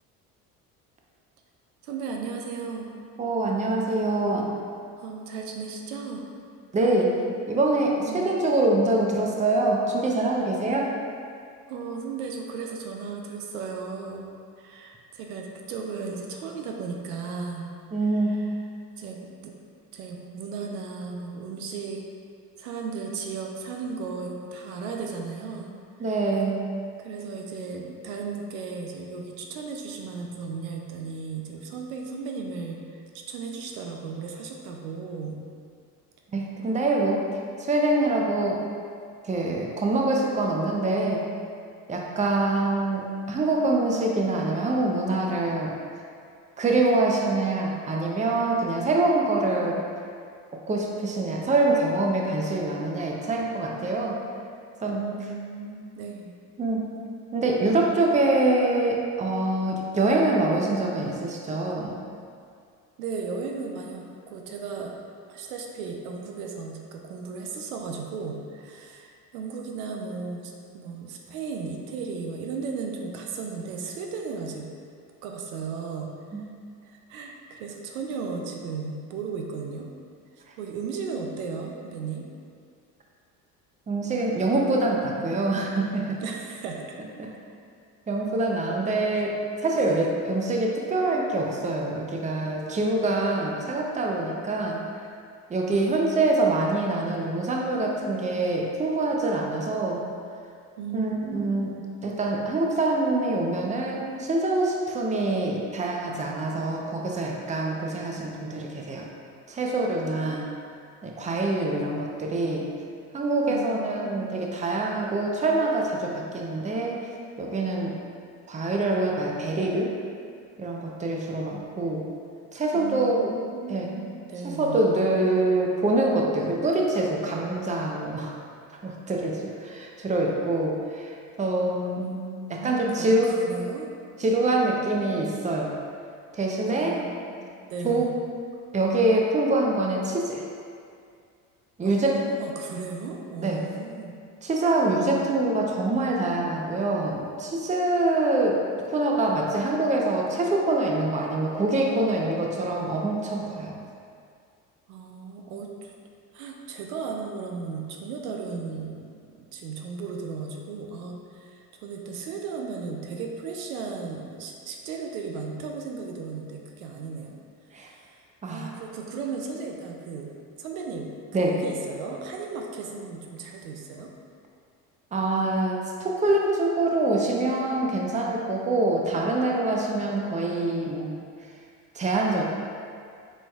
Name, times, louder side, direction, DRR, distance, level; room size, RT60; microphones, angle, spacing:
voice 1, 1.8-2.9 5.0-6.3 8.0-8.3 11.7-17.7 18.2-18.5 18.9-19.5 19.9-22.0 22.6-25.7 26.0-26.4 27.0-33.0 33.3-35.4 54.9-56.3 63.0-64.9 65.3-74.7 75.2-76.1 76.8-79.9 80.4-82.3 86.2-87.0 89.1-89.2 89.7-90.1 95.7-96.1 100.8-101.8 113.5-114.3 122.7-124.8 131.9-133.9 136.6-138.1 141.8-144.1 154.9-156.0 156.3-167.4 167.7-168.2 168.5-170.3 170.6-171.1 171.4-174.1, right 5 dB, 85° right, 1 dB, 0.6 m, -35 dB
voice 2, 3.2-4.5 6.7-7.1 7.5-10.9 17.9-18.3 26.0-26.6 36.3-38.6 39.2-41.2 41.9-45.7 46.6-49.8 50.7-54.2 54.8-55.0 56.6-56.9 57.3-62.0 76.3-76.4 83.9-86.2 87.2-87.3 88.1-94.8 95.5-100.0 100.9-101.7 102.0-109.1 109.5-110.5 111.0-112.7 113.1-117.0 117.4-117.9 118.5-119.9 120.6-122.1 122.5-123.3 123.7-124.0 124.4-128.3 128.8-132.0 132.5-133.4 134.2-135.7 136.3-137.0 137.8-138.1 138.7-140.4 141.8-142.2 143.4-143.6 144.4-153.8 167.7-167.9 168.4-168.7 171.3-171.6 175.1-181.2 181.9-182.4, right 2 dB, 20° right, -1 dB, 0.6 m, -25 dB
4.4 x 4.3 x 2.3 m, 2.3 s
supercardioid pair, 75°, 41 cm